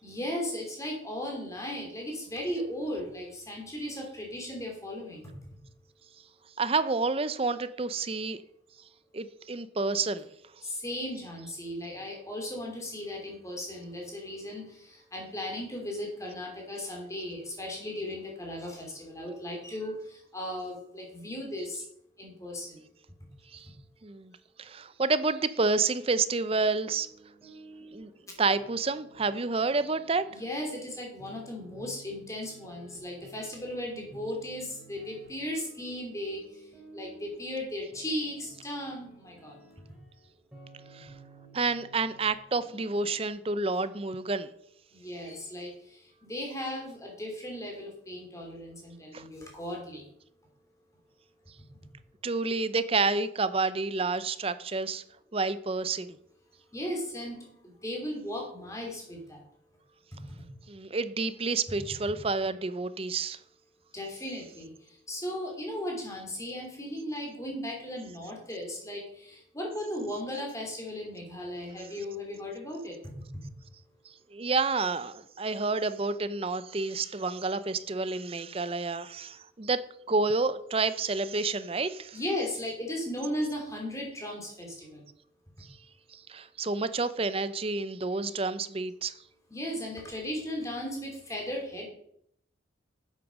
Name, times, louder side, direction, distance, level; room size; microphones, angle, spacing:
voice 1, 0.0-5.3 10.6-21.8 22.2-22.8 30.3-39.6 39.9-40.0 44.9-50.1 56.7-59.4 60.1-60.5 63.9-73.4 82.1-85.0 89.5-91.9, left 1 dB, 15° left, 2.9 m, -36 dB
voice 2, 6.6-8.4 9.1-10.2 23.5-23.7 24.0-24.3 24.6-27.1 27.9-28.1 28.4-30.2 40.9-41.1 41.5-44.5 49.1-49.2 52.2-55.0 55.3-56.2 60.7-63.4 74.3-79.8 80.1-82.2 86.1-89.1, right 3 dB, 30° right, 0.5 m, -29 dB
sound 1, 26.6-42.3 42.5-43.3, right 2 dB, 5° right, 3.2 m, -54 dB
8.9 x 7.9 x 6.3 m
head